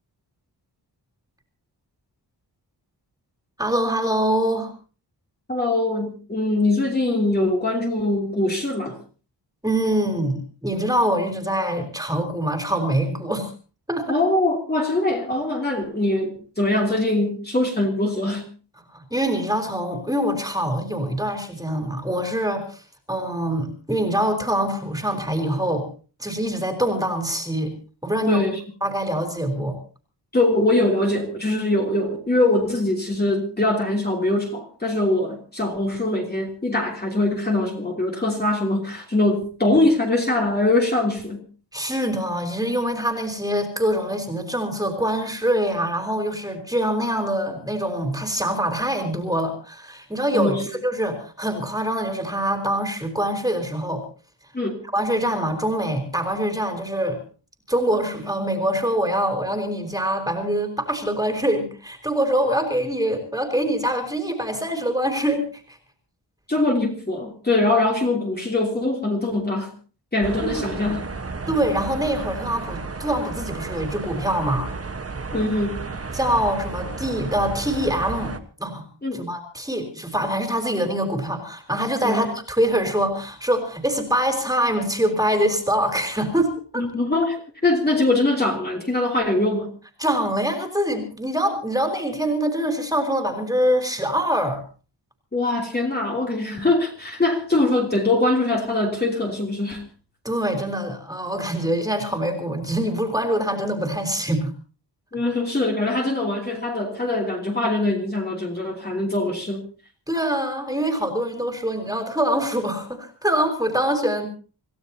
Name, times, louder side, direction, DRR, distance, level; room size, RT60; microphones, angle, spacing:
voice 1, 3.6-4.7 9.6-13.5 13.9-14.2 18.9-22.8 23.1-25.9 26.2-27.7 28.0-28.5 28.8-29.8 41.7-50.6 50.8-54.0 54.9-57.2 57.7-65.8 70.4-71.0 71.5-74.7 76.1-78.9 79.1-86.8 90.0-94.6 100.2-104.5 110.1-114.3, right 1 dB, 10° right, 4 dB, 3.6 m, -24 dB
voice 2, 5.5-9.0 14.1-18.5 28.3-28.6 30.3-41.4 50.3-50.6 54.5-54.8 66.5-69.7 70.1-71.1 75.3-75.8 79.0-79.2 82.0-82.2 86.8-89.7 95.3-99.8 105.1-109.6, left 2 dB, 20° left, 0 dB, 3.1 m, -22 dB
sound 1, 70.2-78.4, right 4 dB, 30° right, 1.3 m, -32 dB
27.0 x 16.5 x 2.9 m, 0.37 s
wide cardioid pair, 160°, 44 cm